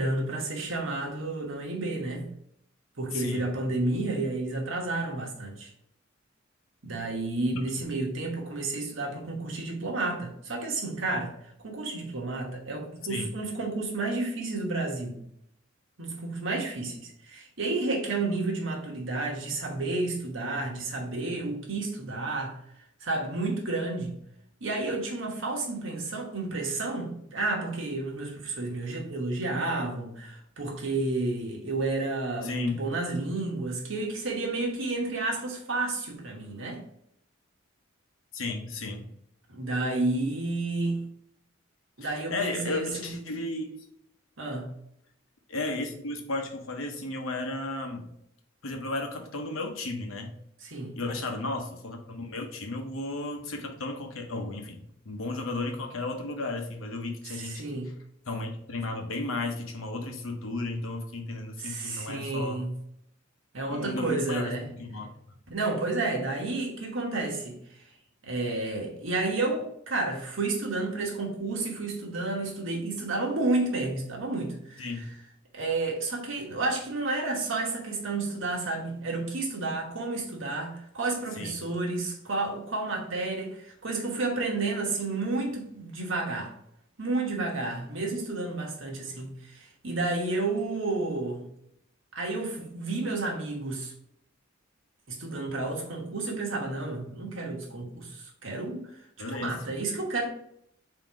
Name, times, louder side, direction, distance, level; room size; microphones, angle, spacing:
voice 1, 0.0-2.3 3.0-5.7 6.8-11.3 11.6-15.2 16.0-22.6 23.0-24.2 24.6-36.8 39.5-41.0 42.0-43.1 44.4-44.7 50.6-51.0 57.2-57.9 61.6-62.7 63.5-64.7 65.5-67.9 68.2-75.1 75.5-86.5 87.0-91.4 92.1-93.9 95.1-99.0 99.3-100.3, right 2 dB, 70° right, 1.1 m, -31 dB
voice 2, 3.1-3.5 13.1-13.3 32.4-32.8 38.3-39.1 42.0-43.8 45.5-48.1 48.6-50.3 50.9-57.6 58.3-62.6 63.7-65.1 74.8-75.1 81.4-81.5 99.2-99.6, left 2 dB, 80° left, 0.8 m, -34 dB
3.8 x 2.8 x 4.6 m
head